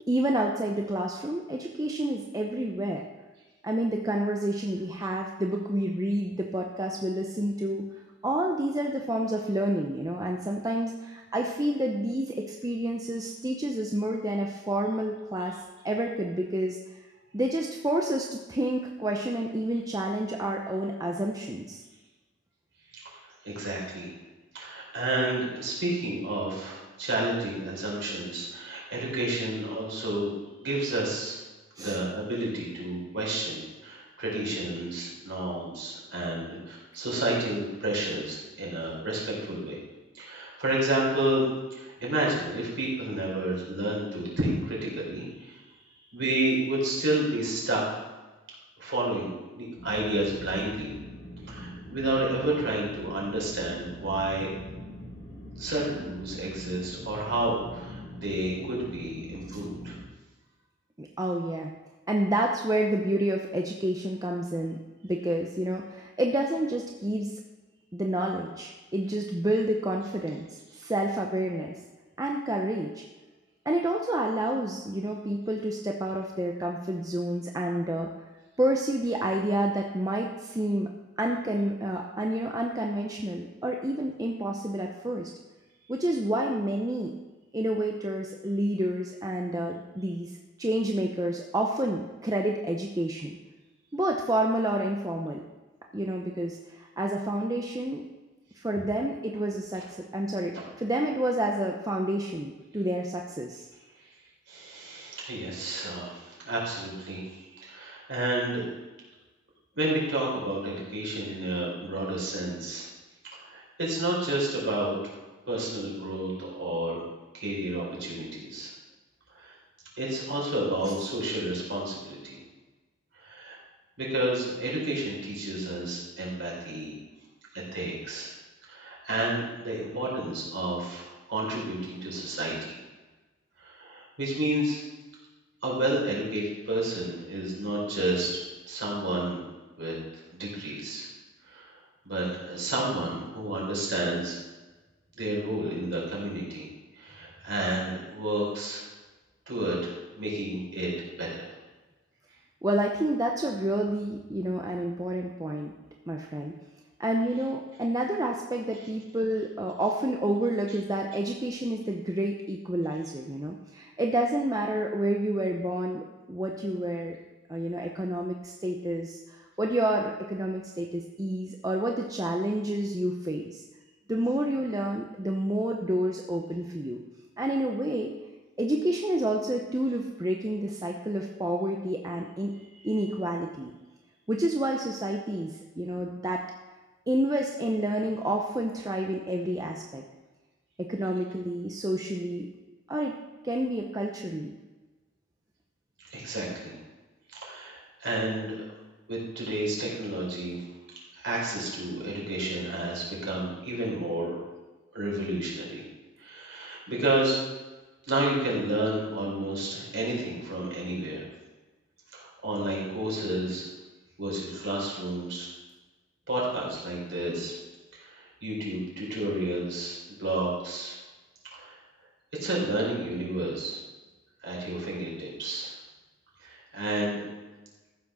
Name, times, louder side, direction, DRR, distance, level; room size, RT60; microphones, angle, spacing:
voice 1, 0.1-3.0 3.6-7.8 8.2-15.5 15.8-16.8 17.3-21.8 31.8-32.0 59.5-59.6 61.0-61.7 62.1-67.3 67.9-70.5 70.8-71.7 72.2-73.0 73.7-78.1 78.6-80.9 81.2-85.3 85.9-87.1 87.5-90.3 90.6-93.3 93.9-95.4 95.9-98.0 98.6-103.7 152.6-155.7 156.1-156.5 157.0-167.2 167.5-173.6 174.1-177.0 177.4-178.1 178.6-182.5 182.8-183.7 184.3-186.4 187.1-190.0 190.8-192.5 192.9-193.1 193.4-194.6, right 1 dB, 15° right, 1 dB, 0.7 m, -29 dB
voice 2, 22.9-24.1 24.5-30.3 30.6-31.4 31.8-39.8 40.1-45.6 46.1-48.1 48.8-50.9 51.5-54.5 55.6-60.0 104.5-108.6 109.7-112.9 113.3-115.2 115.5-117.0 117.3-118.7 119.3-119.6 120.0-122.4 123.2-123.6 124.0-127.0 127.5-128.3 128.7-132.7 133.6-134.8 135.6-138.3 138.7-139.4 139.8-140.0 140.3-141.1 141.5-141.8 142.0-144.4 145.2-146.7 147.0-148.9 149.5-151.5 196.0-196.8 197.3-198.7 199.1-200.7 201.1-204.3 204.9-205.8 206.2-207.4 208.0-211.3 212.1-213.7 214.2-215.5 216.3-217.5 217.9-221.0 221.5-221.8 222.4-223.8 224.4-225.8 226.4-227.2, right 1 dB, 65° right, -4 dB, 4.4 m, -31 dB
sound 1, 49.7-60.0, equal, 35° left, 4.0 m, -43 dB
14.5 x 6.0 x 6.4 m, 1.2 s
head